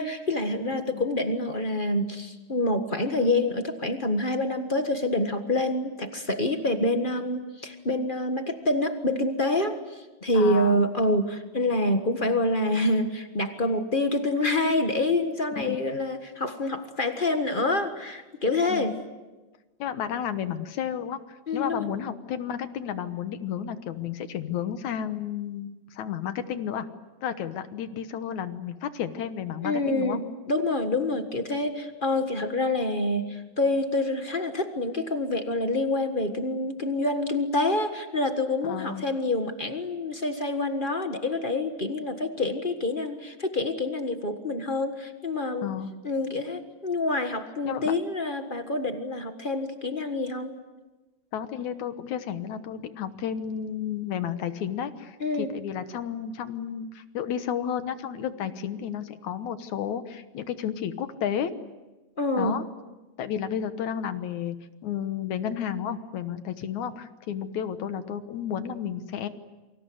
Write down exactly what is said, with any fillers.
Với lại thật ra là tôi cũng định, gọi là, một khoảng thời gian nữa, chắc khoảng tầm hai ba năm tới tôi sẽ định học lên thạc sĩ về bên, ờm, bên, ơ, marketing á, bên kinh tế á. Thì, ờ, À, ừ, nên là cũng phải, gọi là, đặt, ờ, mục tiêu cho tương lai để sau này, gọi là, học học phải thêm nữa, kiểu thế. ừm. Nhưng mà bà đang làm về mảng sale đúng không? Nếu Ừm, mà bà đúng muốn rồi. học thêm marketing là bà muốn định hướng là kiểu mình sẽ chuyển hướng sang sang mảng marketing nữa à? Tức là kiểu dạng đi đi sâu hơn là mình phát triển thêm về mảng marketing đúng không? Ừm, đúng rồi, đúng rồi, kiểu thế. Ờ, thì thật ra là tôi tôi khá là thích những cái công việc, gọi là, liên quan về kinh kinh doanh, kinh tế á, nên là tôi cũng muốn học À, thêm nhiều mảng xoay xoay quanh đó để có thể, kiểu như là, phát triển cái kỹ năng phát triển cái kỹ năng nghiệp vụ của mình hơn. Nhưng mà, ờ. ừm, kiểu thế, ngoài học, Nhưng mà bạn tiếng ra bà có định là học thêm cái kỹ năng gì hông? đó thì như tôi cũng chia sẻ là tôi định học thêm về mảng tài chính đấy. Thì tại Ừm, vì là trong trong ví dụ đi sâu hơn nhá, trong lĩnh vực tài chính thì nó sẽ có một số những cái chứng chỉ quốc tế ờ, đó. Tại vì là bây giờ tôi đang làm về ừm, về ngân hàng đúng không, về mảng tài chính đúng không, thì mục tiêu của tôi là tôi cũng muốn là mình sẽ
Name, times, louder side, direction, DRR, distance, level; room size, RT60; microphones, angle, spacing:
voice 1, 0.0-19.0 21.5-21.8 29.6-45.7 46.0-50.5 55.2-55.5 62.2-62.6, left 2 dB, 35° left, 7 dB, 0.8 m, -27 dB
voice 2, 0.7-1.0 10.3-10.8 15.6-15.8 18.7-18.9 19.8-21.2 21.5-26.9 27.2-30.2 38.6-39.0 45.6-45.9 47.6-47.9 51.3-61.5 62.4-62.6 63.2-64.6 64.8-69.3, left 9 dB, 70° left, 10 dB, 2.5 m, -32 dB
28.0 x 25.0 x 8.0 m, 1.1 s
omnidirectional pair, 3.6 m